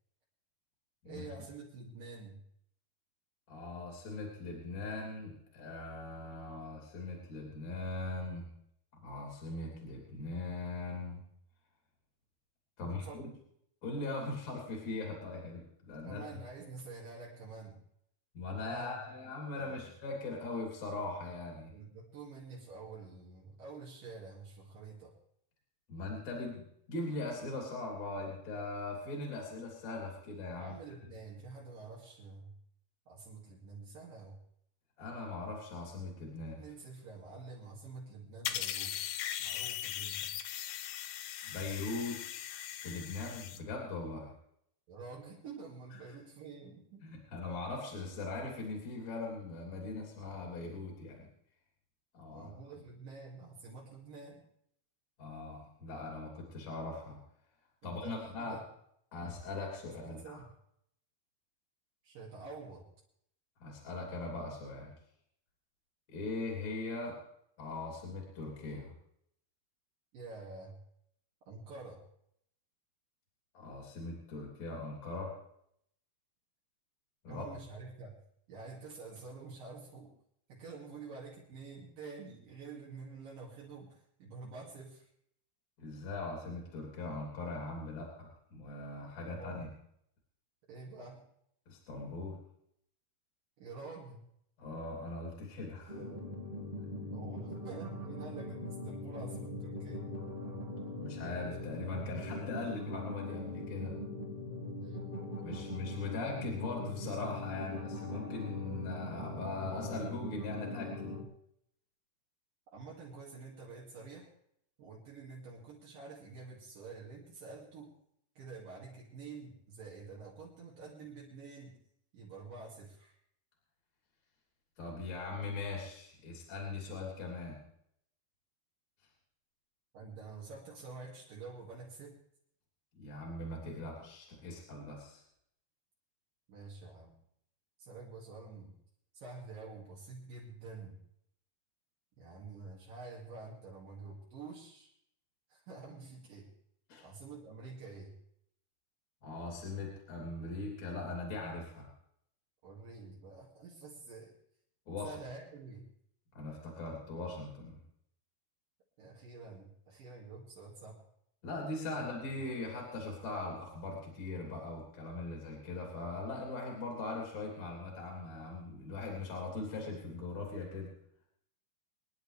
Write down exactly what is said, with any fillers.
ايه عاصمة لبنان؟ عاصمة لبنان آه، عاصمة لبنان عاصمة لبنان. طب قول قول لي أول حرف فيها طيب كمان لأن عايز نسهلها لك كمان. ما أنا يا عم أنا مش فاكر أوي بصراحة يعني. بتوه مني في اول اول الشارع مش في الخريطة. ما أنت بتجيب لي أسئلة صعبة أنت. فين الأسئلة السهلة في كده يا يا عم؟ عم لبنان، في حد ما يعرفش عاصمة لبنان؟ دي سهلة اهو. أنا ما أعرفش عاصمة لبنان. اتنين صفر يا معلم، عاصمة لبنان بيروت، معروفة جدا. بيروت في لبنان بجد والله؟ يا راجل امال بيروت فين؟ انا ما اعرفش بس انا عارف ان في فعلا مدينه اسمها بيروت يعني. اه. موجودة في لبنان، عاصمة لبنان. اه لا انا ما كنتش اعرفها. طب انت انا انت بقى هسألك سؤال سؤال. سهل، مش هيتعوض. هسألك انا بقى سؤال. ايه هي عاصمة تركيا؟ يا أنقرة. عاصمة تركيا أنقرة. كمان غلط. مش عارفها يعني؟ تسأل سؤال ومش عارفه؟ ده كده المفروض يبقى عليك اتنين تاني غير الاتنين اللي أنا واخدهم، يبقى أربعة صفر. ازاي عاصمة تركيا أنقرة يا عم؟ لا حاجة أمال تانية. إيه بقى؟ اسطنبول. يا راجل. اه انا قلت كده. هو مين قال لك إن اسطنبول عاصمة تركيا؟ مش عارف تقريبا كان حد قال لي المعلومة دي قبل كده. مش مش متأكد برضه بصراحة يعني بس ممكن أبقى أسأل جوجل يعني أتأكد. عامة كويس إن أنت بقيت صريح وقلت لي إن أنت ما كنتش عارف إجابة السؤال اللي أنت سألته. كده يبقى عليك اتنين زائد أنا كنت متقدم باتنين، يبقى أربعة صفر. طب يا عم ماشي اسألني سؤال كمان. فأنت لو سألتك سؤال ما عرفتش تجاوب يبقى أنا كسبت. يا عم ما تقلقش اسأل بس. ماشي يا عم. أسألك بقى سؤال سهل أوي وبسيط جدا. يعني مش عارف بقى أنت لو ما جاوبتوش هعمل فيك إيه؟ عاصمة أمريكا إيه؟ عاصمة أمريكا لا أنا دي عارفها. وريني بقى عارف بس. واشنطن. سهلة أوي. أنا افتكرت واشنطن. أخيرا أخيرا جاوبت سؤال صح. لا دي سهلة دي حتى شفتها على الأخبار كتير بقى والكلام اللي زي كده فلا الواحد برضه عارف شوية معلومات عامة يا عم الواحد مش على طول فاشل في الجغرافيا كده.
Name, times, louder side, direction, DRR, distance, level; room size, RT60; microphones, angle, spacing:
voice 1, 1.0-2.4 12.8-13.2 16.0-17.8 18.6-19.1 19.6-19.9 21.7-25.2 30.6-32.5 33.1-34.4 36.6-39.0 39.4-40.3 44.9-47.1 52.3-54.4 57.8-58.6 59.8-60.5 62.0-62.9 70.1-70.8 71.5-72.1 77.3-78.1 78.5-80.1 80.5-85.1 89.2-89.6 90.7-91.2 93.6-94.3 97.1-100.1 104.8-105.8 112.7-114.3 114.8-118.0 118.4-121.8 122.1-123.2 129.9-132.2 136.5-137.2 137.8-138.7 139.1-141.0 142.2-144.9 145.5-146.5 147.0-148.2 152.6-154.3 155.0-155.9 159.0-161.0 161.9-162.1, right 4 dB, 65° right, -5 dB, 4.0 m, -48 dB
voice 2, 3.5-8.5 9.0-11.2 12.8-13.3 13.8-16.4 18.3-21.7 25.9-30.7 35.0-36.6 41.4-42.2 42.8-44.3 45.9-46.0 47.0-51.3 52.1-52.5 55.2-57.2 57.8-58.6 59.1-60.4 63.6-64.9 66.1-67.2 67.6-68.9 73.5-75.3 77.2-77.4 85.8-89.7 91.7-92.4 94.6-96.0 101.0-104.0 105.4-111.2 124.8-127.6 133.0-135.2 146.9-147.0 149.2-151.9 154.9-155.1 156.3-157.8 161.4-170.9, left 3 dB, 50° left, -2 dB, 4.1 m, -40 dB
sound 1, 38.5-43.6, left 11 dB, 80° left, 2.5 m, -39 dB
sound 2, 95.9-111.2, left 1 dB, 15° right, 1.3 m, -41 dB
26.0 x 10.5 x 3.4 m, 0.71 s
omnidirectional pair, 4.4 m